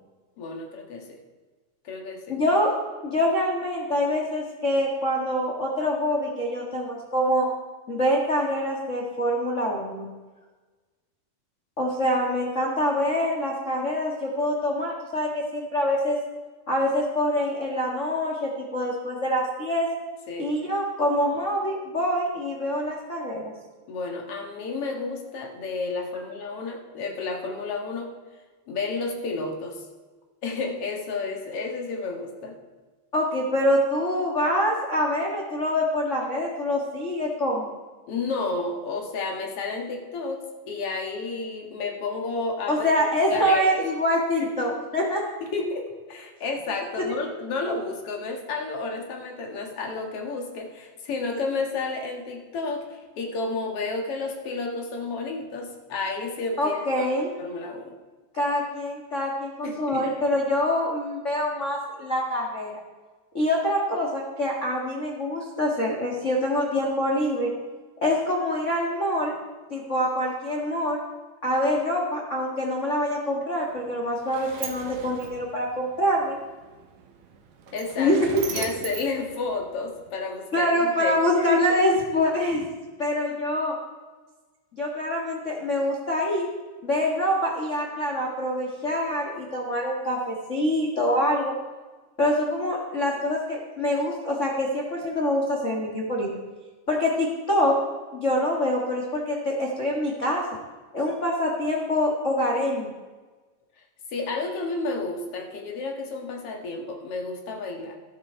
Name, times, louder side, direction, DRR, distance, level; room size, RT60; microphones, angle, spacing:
voice 1, 0.4-1.1 1.8-2.4 20.3-20.5 23.9-28.1 28.7-29.9 30.4-32.6 38.1-42.9 43.3-43.8 44.4-44.7 45.4-56.8 57.4-58.0 59.6-60.0 77.7-78.1 78.5-81.2 81.5-81.8 104.1-108.0, left 3 dB, 50° left, 2 dB, 2.1 m, -31 dB
voice 2, 2.3-2.7 3.0-7.5 7.9-10.1 11.8-16.2 16.7-19.9 20.4-23.5 33.1-37.7 42.7-45.2 56.6-57.3 58.3-62.8 63.3-67.5 68.0-69.3 69.7-71.0 71.4-76.4 78.0-78.4 80.5-82.6 83.0-83.7 84.8-86.5 86.8-91.5 92.2-96.4 96.9-97.8 98.1-100.4 100.9-102.9, left 1 dB, 90° left, -1 dB, 0.6 m, -25 dB
Sliding door, 73.7-80.1, right 7 dB, 65° right, 2.5 m, -40 dB
13.0 x 13.0 x 4.4 m, 1.3 s
omnidirectional pair, 4.5 m